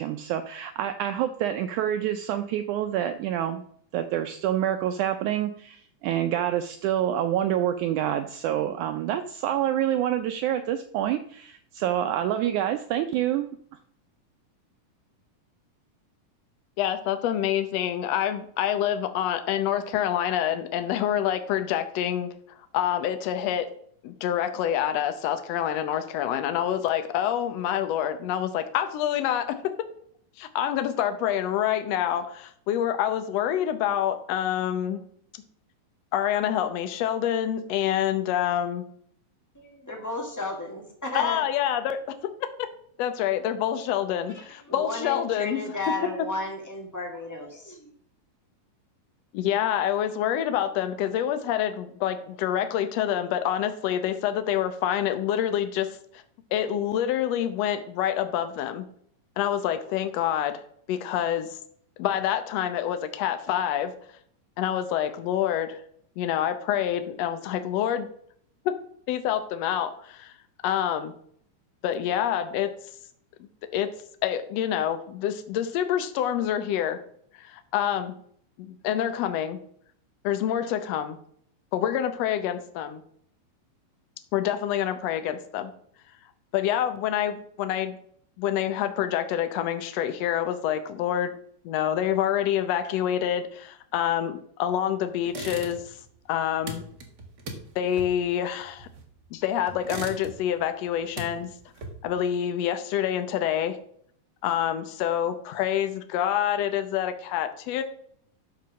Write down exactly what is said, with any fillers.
him. So I, I hope that encourages some people that, you know, that there's still miracles happening and God is still a wonder-working God. So um, that's all I really wanted to share at this point. So I love you guys. Thank you. Yes, that's amazing. I I live on in North Carolina, and, and they were like projecting um, it to hit directly at us, South Carolina, North Carolina. And I was like, oh my Lord. And I was like, absolutely not. I'm going to start praying right now. We were, I was worried about, um, Ariana, help me, Sheldon and, um, they're both Sheldons. Oh yeah, they're, that's right. They're both Sheldon. Both one Sheldons. In Trinidad and one in Barbados. Yeah, I was worried about them because it was headed like directly to them. But honestly, they said that they were fine. It literally just, it literally went right above them. And I was like, thank God, because by that time it was a cat five. And I was like, Lord, you know, I prayed and I was like, Lord, please help them out. Um, but yeah, it's, it's, you know, this, the superstorms are here. Um, and they're coming. There's more to come, but we're going to pray against them. We're definitely going to pray against them. But yeah, when I, when I, when they had projected it coming straight here, I was like, Lord, no, they've already evacuated, um, along the beaches. Um, they, they had like emergency evacuations, I believe yesterday and today. Um, so praise God, it is at a cat two.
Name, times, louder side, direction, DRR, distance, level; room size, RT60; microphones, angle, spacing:
voice 1, 0.0-3.6 3.9-13.5, right 11 dB, 80° right, 8 dB, 1.8 m, -27 dB
voice 2, 16.8-22.3 22.7-23.7 24.0-29.6 30.4-35.0 36.1-38.8 41.1-42.1 43.0-45.6 49.3-56.0 56.5-58.9 59.4-60.6 60.9-61.6 62.0-63.9 64.6-65.8 66.2-68.1 69.1-70.3 70.6-71.1 71.8-72.7 73.7-73.9 74.2-77.0 77.4-78.1 78.6-79.6 80.2-81.2 81.7-83.0 84.3-85.7 86.5-88.0 88.4-91.3 91.6-95.9 96.3-96.8 97.7-98.9 99.3-101.5 102.0-103.8 104.4-107.8, left 10 dB, 80° left, 9 dB, 1.5 m, -27 dB
voice 3, 39.5-41.4 44.3-47.9, left 2 dB, 10° left, 0 dB, 1.0 m, -33 dB
sound 1, 95.3-96.1 96.3-99.2 99.7-100.6 100.9-102.2, right 2 dB, 55° right, 1.2 m, -39 dB
11.5 x 4.7 x 6.2 m, 0.64 s
omnidirectional pair, 4.0 m